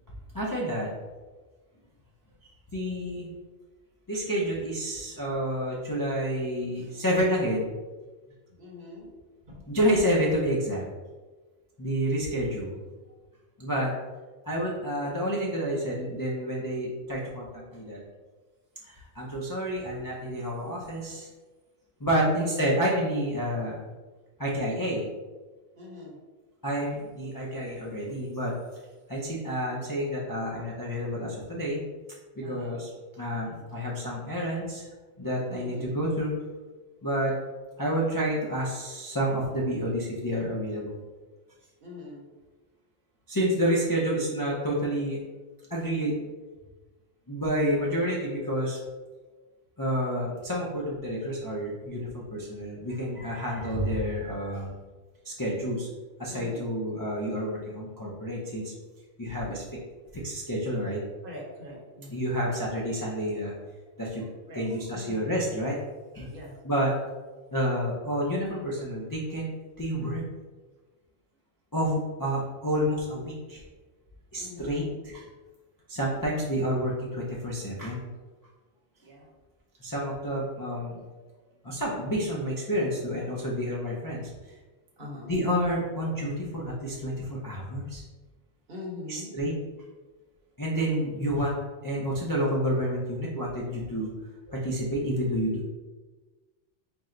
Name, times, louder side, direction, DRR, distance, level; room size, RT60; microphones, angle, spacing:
voice 1, 0.3-0.9 2.7-3.3 4.1-7.7 9.7-10.8 11.8-12.8 13.6-13.9 14.5-17.5 17.7-18.0 18.8-21.3 22.0-23.9 24.4-25.1 26.6-28.5 29.1-31.8 32.4-32.9 33.2-34.8 35.2-36.3 37.0-37.3 37.8-41.0 43.3-45.2 45.7-46.3 47.3-48.8 49.8-54.7 55.2-55.9 56.2-58.7 59.2-59.6 60.1-61.1 62.1-63.5 64.0-64.3 64.5-65.8 66.1-66.3 66.6-66.9 67.5-69.5 69.8-70.2 71.7-73.6 74.3-75.2 75.9-78.1 79.8-81.0 81.6-84.3 85.3-88.0 89.1-89.5 90.6-94.1 94.5-95.7, equal, 30° left, -5 dB, 0.4 m, -29 dB
voice 2, 8.6-9.1 9.4-9.6 22.2-22.6 25.7-26.2 32.4-32.8 35.6-35.9 41.8-42.3 56.3-56.8 61.2-62.2 64.5-64.6 64.9-65.2 66.3-66.5 74.4-74.9 79.0-79.3 85.0-85.4 88.7-89.3, left 2 dB, 50° right, -2 dB, 0.9 m, -42 dB
4.4 x 2.1 x 3.7 m, 1.3 s
omnidirectional pair, 1.3 m